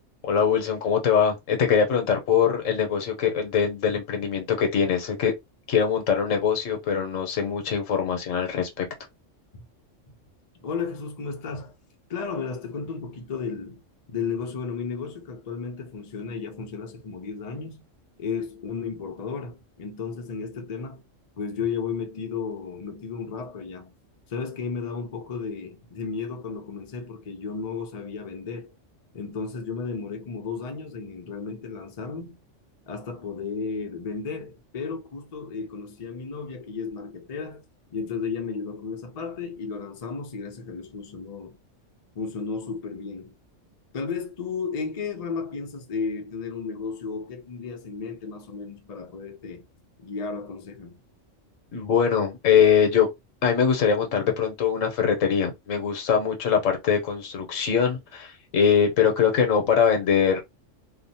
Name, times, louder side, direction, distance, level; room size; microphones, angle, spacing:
voice 1, 0.2-5.3 5.7-8.9 51.7-53.1 53.4-60.4, left 7 dB, 80° left, 1.2 m, -22 dB
voice 2, 10.5-11.7 12.1-13.8 14.1-17.8 18.2-21.0 21.4-23.9 24.3-28.7 29.1-32.4 32.9-37.6 37.9-41.6 42.2-43.3 43.9-49.6 50.0-51.0, left 5 dB, 45° left, 0.5 m, -33 dB
2.8 x 2.2 x 2.7 m
omnidirectional pair, 1.3 m